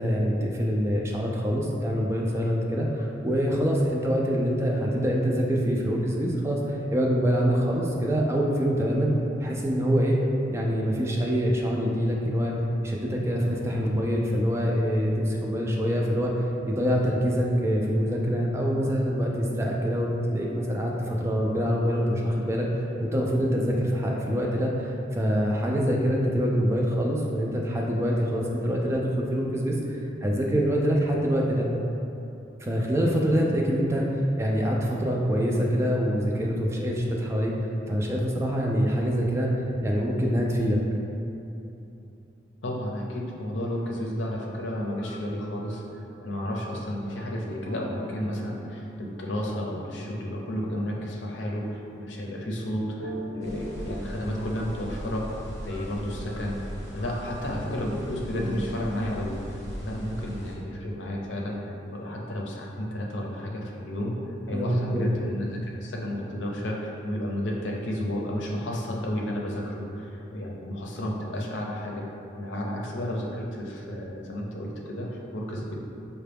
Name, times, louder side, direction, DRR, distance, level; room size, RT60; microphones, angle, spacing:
voice 1, 0.0-9.1 9.4-10.2 10.5-12.5 12.8-30.0 30.2-31.7 32.6-37.5 37.9-39.5 39.8-40.8 64.5-65.1, equal, 15° right, -1 dB, 0.3 m, -25 dB
voice 2, 42.6-45.8 46.2-55.3 55.6-56.6 56.9-59.4 59.8-61.6 61.9-64.2 64.5-72.0 72.3-75.7, equal, 85° left, -1 dB, 0.6 m, -32 dB
sound 1, 43.7-50.8 53.0-60.7, left 1 dB, 65° right, 1.0 m, -43 dB
sound 2, 53.4-60.5, equal, 15° left, 0.7 m, -39 dB
5.6 x 2.2 x 3.4 m, 2.9 s
head